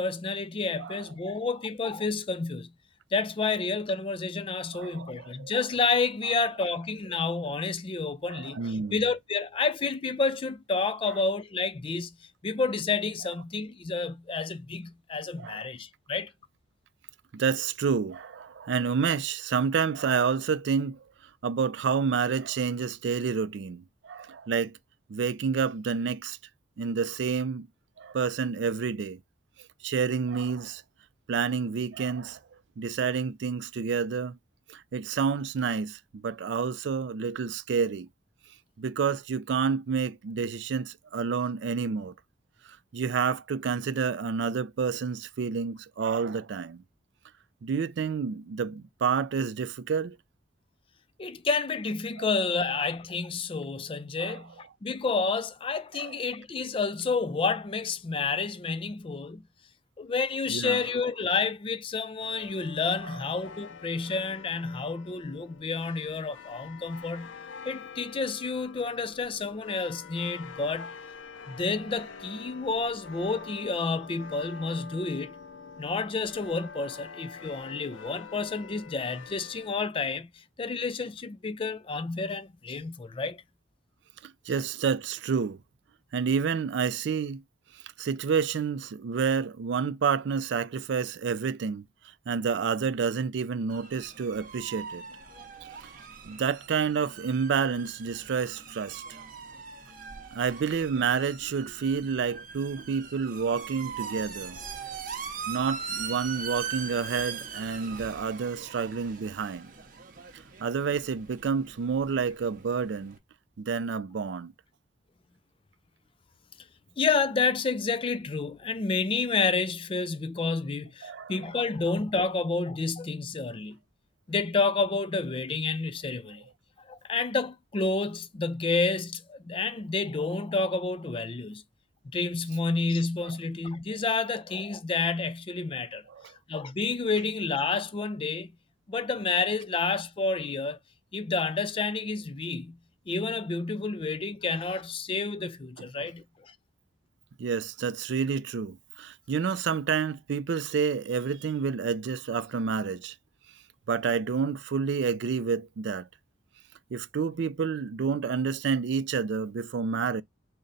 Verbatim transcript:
personality appears, both people feels confused. That's why real conversation are so important. Just like we are talking now, honestly, openly, Hmm. without fear. I feel people should talk about like this before deciding something is a as a big as a marriage, right? That's true. And Umesh, sometimes I also think about how marriage changes daily routine, like waking up the next in the same person every day, sharing meals, planning weekends, deciding things together. It sounds nice, but also a little scary because you can't make decisions alone anymore. You have to consider another person's feelings all the time. Do you think the part is difficult? It can be difficult, I think so, Sanjay, because I think it is also what makes marriage meaningful. When you share Yeah. your life with someone, you learn how to patient and how to look beyond your own comfort. It teaches you to understand someone else's need, but then the key was both uh, people must do it, not just one person. If you only one person is adjusting all time, the relationship become unfair and painful, right? Yes, that's true. And even I see situations where one partner sacrifices everything and the other doesn't even notice to appreciate it. That kind of imbalance destroys trust. I believe marriage should feel like two people walking together, not one walking ahead and the other struggling behind. Otherwise, it becomes more like a burden than a bond. Yeah, that's exactly true. And many marriage fails because we, people don't talk about these things early. They talk about the wedding and ceremony and the clothes, the guests, and they don't talk about values, dreams, money, responsibility. These are the things that actually matter. A big wedding lasts one day, but the marriage lasts for a year. If the understanding is weak, even a beautiful wedding cannot save the future, right? Yes, that's really true. You know, sometimes people say everything will adjust after marriage, but I don't fully agree with that. If two people don't understand each other before marriage,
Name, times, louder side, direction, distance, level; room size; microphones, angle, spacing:
voice 1, 0.0-2.7 3.1-12.2 12.4-16.3 51.2-54.5 54.8-59.4 60.0-67.3 67.7-70.9 71.5-75.3 75.8-83.4 117.0-123.8 124.3-126.4 126.9-131.6 132.1-136.0 136.5-138.5 138.9-140.8 141.1-142.8 143.1-146.5, left 4 dB, 25° left, 0.3 m, -29 dB
voice 2, 4.7-5.5 6.2-6.3 8.2-9.0 15.4-15.6 17.3-21.0 21.4-24.8 25.1-26.4 26.8-27.7 28.0-29.2 29.8-30.8 31.3-32.4 32.8-34.4 34.7-38.1 38.8-42.1 42.7-46.8 47.6-50.2 52.2-52.3 54.2-54.4 55.9-56.1 60.5-60.8 63.1-63.2 84.2-85.6 86.1-87.4 87.7-91.8 92.3-95.0 95.8-95.9 96.3-99.0 100.3-104.6 105.5-109.7 110.3-113.2 113.6-114.5 121.0-121.5 126.3-126.4 136.1-136.3 145.8-145.9 147.4-153.1 153.9-156.1 156.9-160.2, right 6 dB, 65° right, 0.4 m, -29 dB
bells jerusalem, 62.2-79.8, left 5 dB, 75° left, 0.6 m, -46 dB
sound 1, 93.7-113.2, right 6 dB, 45° right, 0.8 m, -41 dB
3.8 x 2.1 x 3.9 m
head